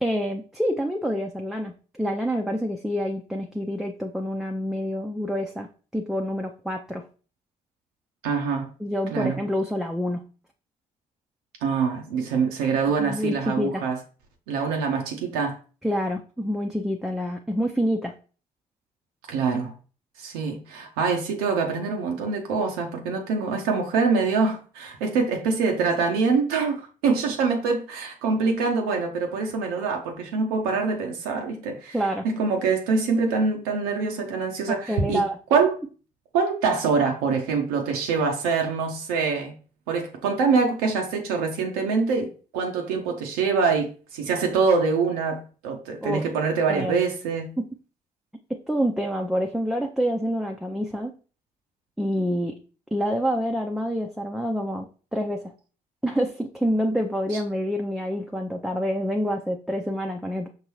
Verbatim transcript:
Eh, sí, también podría ser lana. La lana me parece que sí, ahí tenés que ir directo con una medio gruesa, tipo número cuatro. Ajá, Yo, por claro. ejemplo, uso la uno. Ah, se, se gradúan así Muy las chiquita. agujas. La una es la más chiquita. Claro, es muy chiquita, la, es muy finita. Claro, sí. Ay, sí, tengo que aprender un montón de cosas porque no tengo. Esta mujer me dio esta especie de tratamiento y yo ya me estoy complicando. Bueno, pero por eso me lo da, porque yo no puedo parar de pensar, ¿viste? Claro, Es como que estoy siempre tan, tan nerviosa y tan ansiosa. ¿Y acelerada. cuán- cuántas horas, por ejemplo, te lleva hacer, no sé? Por, ej- contame algo que hayas hecho recientemente, cuánto tiempo te lleva y si se hace todo de una o te- tenés Uf, que ponerte varias eh, veces. es todo un tema. Por ejemplo, ahora estoy haciendo una camisa y la debo haber armado y desarmado como tres veces. Así que no te podría medir ni ahí cuánto tardé. Vengo hace tres semanas con esto.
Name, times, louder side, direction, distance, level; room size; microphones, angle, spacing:
voice 1, 0.0-5.7 5.9-7.0 8.8-10.2 13.0-13.8 15.8-18.1 31.9-32.2 34.7-35.4 46.0-46.3 46.7-47.0 47.6-47.7 48.5-51.1 52.0-52.5 52.9-54.9 55.1-55.5 56.0-60.5, equal, ahead, 0.5 m, -27 dB
voice 2, 8.2-8.7 9.1-9.4 11.6-14.0 14.5-15.6 19.3-19.7 20.2-32.0 32.2-35.8 36.3-39.6 39.9-47.6 57.3-57.4, right 5 dB, 75° right, 0.6 m, -25 dB
5.6 x 2.6 x 3.0 m
figure-of-eight pair, 40°, 19 cm